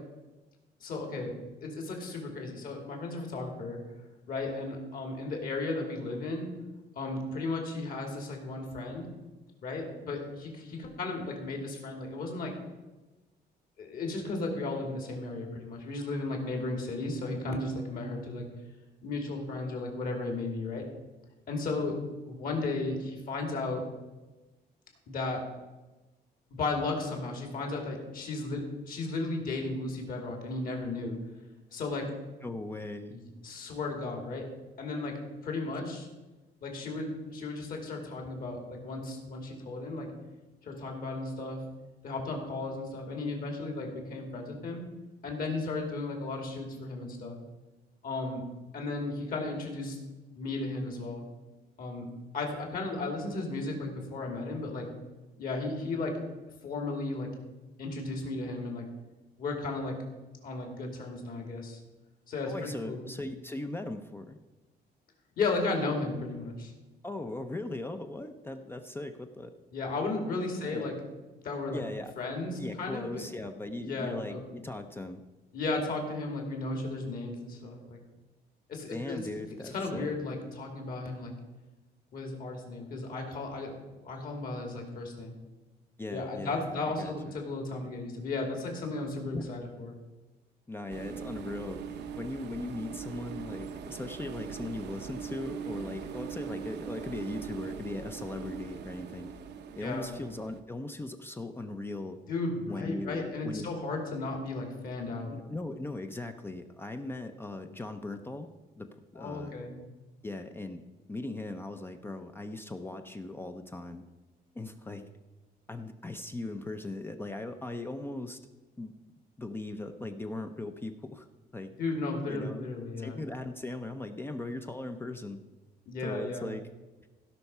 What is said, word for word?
So okay, it's it's like super crazy. So my friend's a photographer, right? And um, in the area that we live in, um, pretty much he has this like one friend, right? But he he kind of like made this friend like it wasn't like it's just because like we all live in the same area pretty much. We just live in like neighboring cities, so he kind of just like met her through like mutual friends or like whatever it may be, right? And so one day he finds out that by luck somehow she finds out that she's li- she's literally dating Lucy Bedrock and he never knew. So like No way. swear to God, right? And then like pretty much like she would she would just like start talking about like once once she told him like she started talking about it and stuff. They hopped on calls and stuff, and he eventually like became friends with him. And then he started doing like a lot of shoots for him and stuff. Um, and then he kind of introduced me to him as well. Um, I I kind of I listened to his music like before I met him, but like yeah, he he like formally like introduced me to him, and like we're kind of like on like good terms now, I guess. So yeah, Oh it's wait, pretty so cool. so you- so you met him before? Yeah, like I know him pretty much. Oh, oh really? Oh, what? That that's sick. What the? Yeah, I wouldn't really say like that we're Yeah, yeah, like friends, yeah. kind of. But Close, yeah. But you you yeah, like but you talked to him. yeah, I talked to him like we know each other's names and stuff. Like it's it's Damn, it's, dude, it's kind that's of sick. weird like talking about him like with his artist name because I call I I call him by his like first name. Yeah, Yeah, yeah. that that I got also you. took a little time to get used to. But yeah, that's like something I'm super excited for. Nah, yeah, it's unreal. When you when you meet someone like, especially like someone you listen to, or like let's say like it, like, it could be a YouTuber, it could be a celebrity or anything. It Yeah, almost feels on. It almost feels so unreal dude, when right, you right, and when it's you. so hard to not be like fanned out. No, no, exactly. I met uh John Bernthal, the p- Oh, uh okay. yeah, and meeting him, I was like, bro, I used to watch you all the time, and like, I'm I see you in person. it- Like I I almost believe that like they weren't real people. Like, Dude, no, you literally, know, literally, same yeah. thing with Adam Sandler. I'm like, damn, bro, you're taller in person. Yeah, So it's yeah. like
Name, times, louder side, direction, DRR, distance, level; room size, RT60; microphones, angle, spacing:
voice 1, 0.8-1.3 1.6-3.8 4.3-6.5 7.0-9.1 9.6-12.5 13.8-18.4 19.0-20.8 21.5-22.0 22.3-23.8 25.1-25.4 26.5-31.2 31.7-32.0 33.1-34.5 34.8-35.1 35.4-36.1 36.6-40.1 40.6-41.6 42.0-44.8 45.2-47.4 48.0-48.4 48.7-50.0 50.4-51.2 51.8-52.1 52.3-54.9 55.4-56.2 56.6-57.3 57.8-58.8 59.4-59.9 60.4-61.8 62.3-63.0 65.4-66.7 69.7-70.9 71.4-71.8 72.2-73.2 73.8-74.4 75.5-78.0 78.7-79.2 79.6-81.3 82.1-83.7 84.0-85.3 86.1-89.9 99.8-100.2 102.3-105.3 109.1-109.7 121.8-123.2 125.9-126.5, left 3 dB, 55° left, 2 dB, 2.7 m, -35 dB
voice 2, 32.4-33.2 62.4-64.4 67.0-69.5 70.6-70.9 71.7-72.1 72.5-75.2 78.9-80.2 86.0-87.4 89.3-89.5 90.7-99.3 99.8-102.2 102.7-103.7 105.3-108.5 108.8-109.6 110.2-110.8 111.1-114.0 114.5-115.0 115.7-118.4 118.8-118.9 119.4-121.3 121.5-121.7 122.3-122.6 123.0-125.4 126.0-126.6, left 2 dB, 15° left, 7 dB, 0.5 m, -39 dB
sound 1, 90.9-100.6, right 7 dB, 75° right, 0.8 m, -41 dB
16.0 x 5.8 x 5.4 m, 1.1 s
cardioid pair, 165°, 17 cm